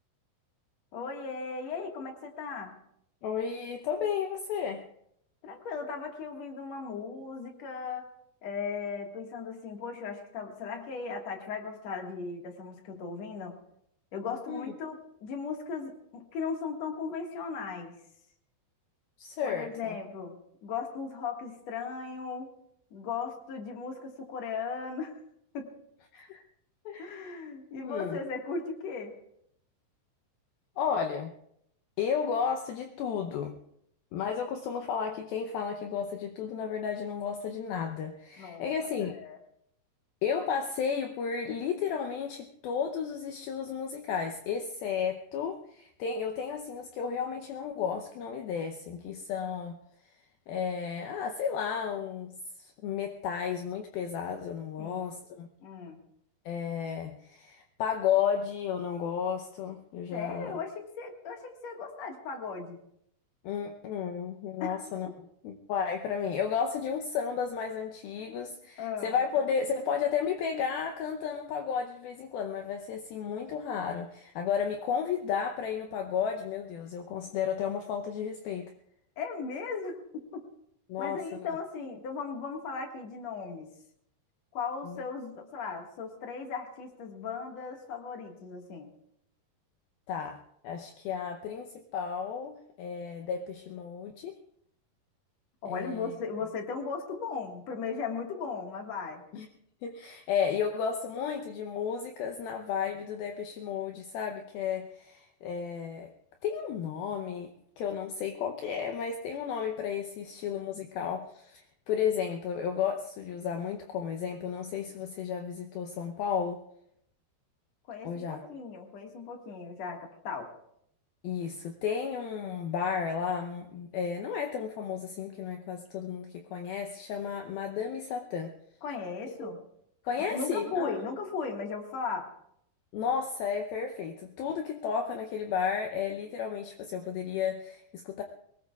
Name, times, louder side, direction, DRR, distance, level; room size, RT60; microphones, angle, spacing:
voice 1, 0.9-2.7 5.4-8.1 8.4-13.5 14.1-17.9 19.4-20.4 20.6-22.5 22.9-25.2 25.5-25.7 27.0-29.1 38.4-38.7 39.2-39.4 54.8-55.1 55.6-56.0 60.1-62.8 64.6-64.8 68.8-69.1 79.2-80.5 81.0-83.7 84.5-88.9 95.6-99.4 117.9-120.5 128.8-129.6 130.3-132.3, left 5 dB, 50° left, 2 dB, 2.3 m, -37 dB
voice 2, 3.2-4.9 14.5-14.7 19.2-20.0 26.1-26.4 26.9-27.4 27.8-28.2 30.8-31.3 32.0-33.6 34.1-39.2 40.2-49.8 50.1-50.2 50.5-55.5 56.5-60.6 63.4-65.1 65.4-78.7 80.9-81.5 84.9-85.0 90.1-94.4 95.7-96.1 99.3-99.5 99.8-106.1 106.4-107.5 107.8-116.6 118.0-118.4 121.2-128.5 129.4-129.5 130.0-131.0 132.9-138.2, left 7 dB, 75° left, 4 dB, 2.4 m, -33 dB
23.0 x 20.0 x 2.4 m, 0.74 s
omnidirectional pair, 4.8 m